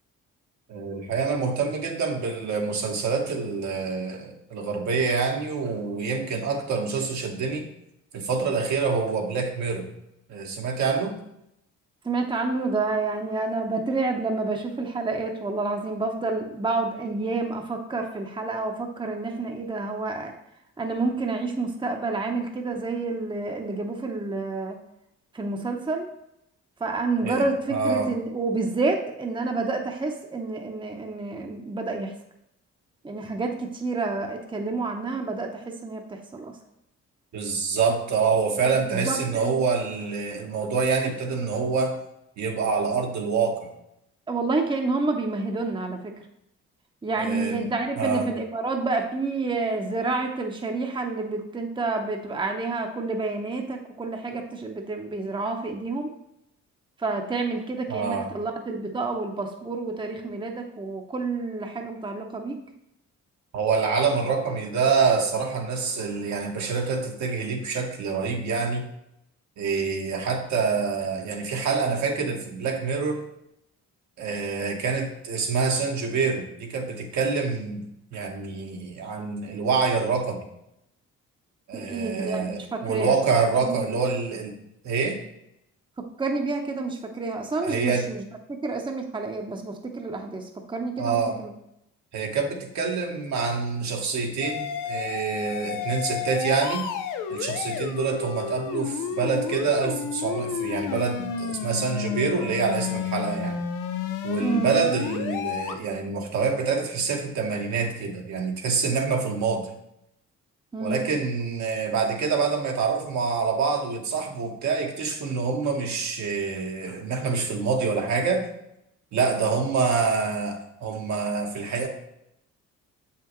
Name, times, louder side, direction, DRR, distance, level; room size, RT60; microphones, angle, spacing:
voice 1, 0.7-7.7 8.1-9.9 10.3-11.1 27.2-28.1 37.3-41.9 42.4-43.7 47.2-47.7 47.9-48.3 57.9-58.3 63.5-68.8 69.6-73.2 74.2-77.8 78.1-80.5 81.7-84.5 84.8-85.2 87.6-88.1 91.0-91.4 92.1-96.9 97.3-103.6 104.2-109.7 110.8-118.5 119.1-121.9, right 5 dB, 65° right, 2 dB, 1.2 m, -26 dB
voice 2, 12.0-20.3 20.8-24.8 25.3-26.1 26.8-32.1 33.0-36.5 38.5-39.6 44.3-46.1 47.0-56.1 57.0-62.5 81.7-83.1 83.6-84.0 86.2-88.2 88.6-91.5 104.4-104.8 110.7-111.1, right 3 dB, 15° right, 3 dB, 0.8 m, -29 dB
sound 1, 94.4-105.7, left 7 dB, 85° left, 0.6 m, -31 dB
7.0 x 5.8 x 3.1 m, 0.81 s
cardioid pair, 90°, 30 cm